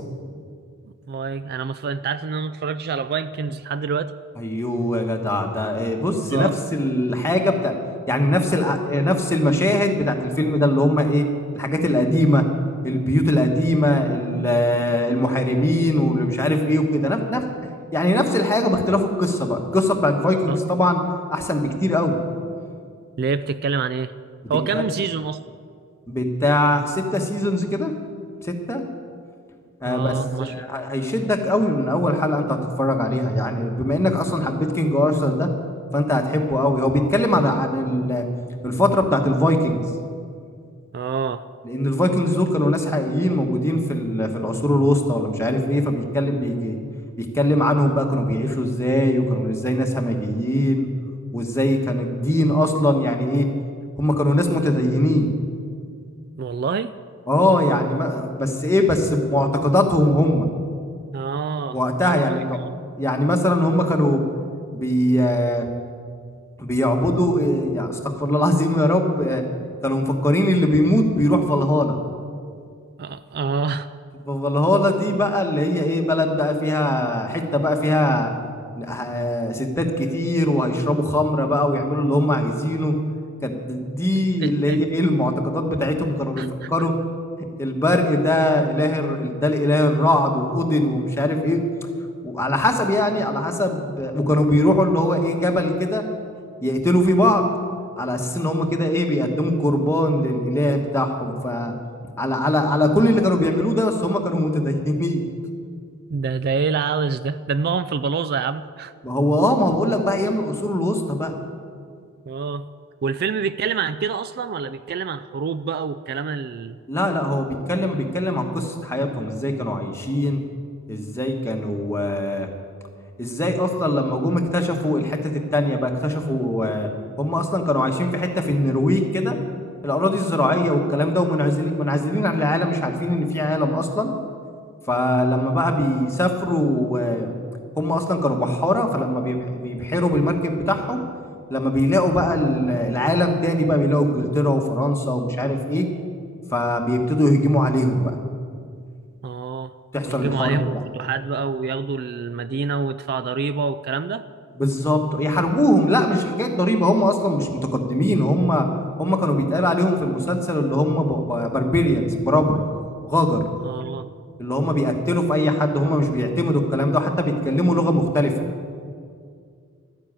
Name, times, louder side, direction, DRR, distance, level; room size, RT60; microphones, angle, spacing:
voice 1, 1.1-4.1 6.3-6.6 20.5-20.6 23.2-24.1 24.5-25.4 29.9-30.7 40.9-41.5 56.4-56.9 61.1-62.4 73.0-73.9 84.4-84.9 86.4-86.7 106.1-108.9 112.3-112.6 113.0-116.8 149.2-149.7 150.1-154.2 163.6-164.1, right 5 dB, 50° right, 14 dB, 0.3 m, -26 dB
voice 2, 4.4-7.7 8.1-11.2 11.5-12.4 12.8-17.4 17.9-21.0 21.3-22.2 24.7-24.8 26.1-27.9 28.4-28.8 29.8-35.5 35.9-38.2 38.6-39.8 41.6-46.8 47.2-50.9 51.3-53.5 54.0-55.3 57.3-60.5 61.7-62.6 63.0-64.2 64.7-65.7 66.6-69.4 69.8-72.0 74.3-78.3 78.8-82.9 83.4-86.4 86.7-86.9 87.6-91.6 92.2-96.0 96.6-97.5 98.0-101.7 102.2-105.2 109.0-111.3 116.9-120.4 120.9-122.5 123.2-126.9 127.2-129.4 129.8-134.1 134.9-137.3 137.8-141.0 141.5-145.9 146.5-148.2 149.9-150.7 154.6-158.7 159.0-162.6 163.0-163.5 164.4-168.3, left 1 dB, 15° left, 3 dB, 1.3 m, -21 dB
12.5 x 10.0 x 8.8 m, 2.2 s
head